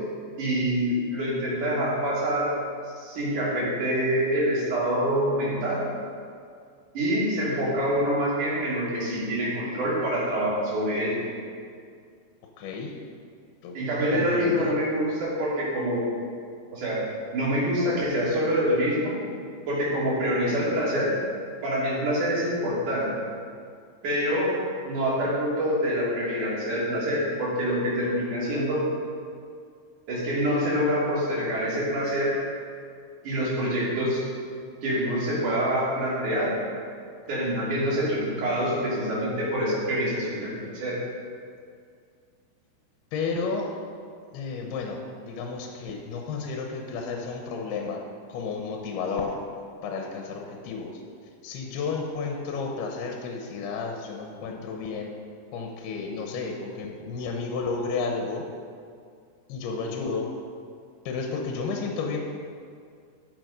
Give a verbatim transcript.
y lo intenta dejar pasar sin que afecte el estado mental y se enfoca uno más bien en lo que sí tiene control para trabajar sobre ello. En cambio, el hedonismo no me gusta porque como, o sea, no me gusta que sea solo hedonismo porque como prioriza el placer, para mí el placer es importante, pero no a tal punto donde la prioridad sea el placer, porque lo que termina haciendo es que no se logra postergar ese placer y los proyectos que uno se pueda plantear terminan viéndose truncados precisamente por esa priorización del placer. Pero, eh, bueno, digamos que no considero que el placer sea un problema como un motivador para alcanzar objetivos. Si yo encuentro placer, felicidad, si yo me encuentro bien con que, no sé, con que mi amigo logre algo y yo lo ayudo, pero es porque yo me siento bien.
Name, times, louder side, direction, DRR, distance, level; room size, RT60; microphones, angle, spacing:
voice 1, 0.4-2.6 3.0-5.8 6.9-11.2 13.7-16.1 16.7-19.2 19.7-21.1 21.6-23.1 24.0-24.5 24.9-28.8 30.1-32.4 33.2-34.2 34.8-36.5 37.3-41.0, equal, 55° right, -8 dB, 4.0 m, -26 dB
voice 2, 12.6-13.0 13.6-13.8 14.1-14.8 43.1-43.7 44.3-48.0 48.3-49.4 49.8-50.9 51.4-55.1 55.5-58.4 59.5-60.3 61.1-62.2, left 4 dB, 80° left, 2 dB, 2.9 m, -32 dB
12.5 x 6.5 x 5.2 m, 2.2 s
omnidirectional pair, 4.6 m